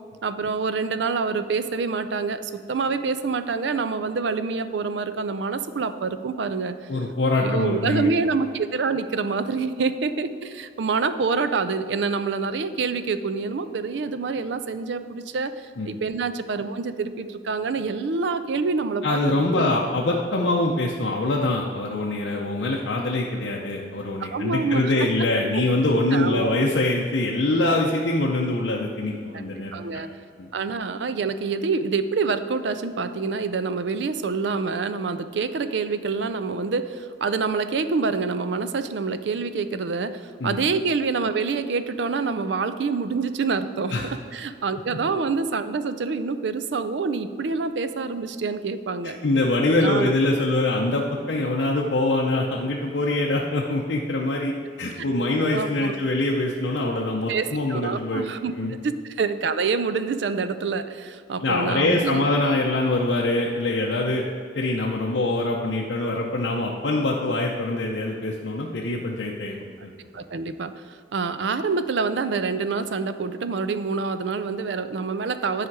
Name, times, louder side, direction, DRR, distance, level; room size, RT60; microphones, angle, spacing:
voice 1, 0.2-6.8 7.4-19.6 24.2-24.8 26.1-26.5 29.7-30.1 30.5-49.2 49.8-50.1 54.9-55.0 55.5-56.0 57.3-58.5 58.8-62.3 70.1-70.7 71.1-75.7, right 4 dB, 70° right, 11 dB, 0.4 m, -26 dB
voice 2, 6.9-8.1 15.8-15.9 19.0-29.7 30.4-30.5 40.4-40.6 43.9-44.1 49.2-58.2 58.5-58.8 61.4-64.2 64.5-69.6 69.8-69.9, left 2 dB, 70° left, -2 dB, 0.7 m, -24 dB
10.0 x 4.9 x 4.7 m, 2.3 s
head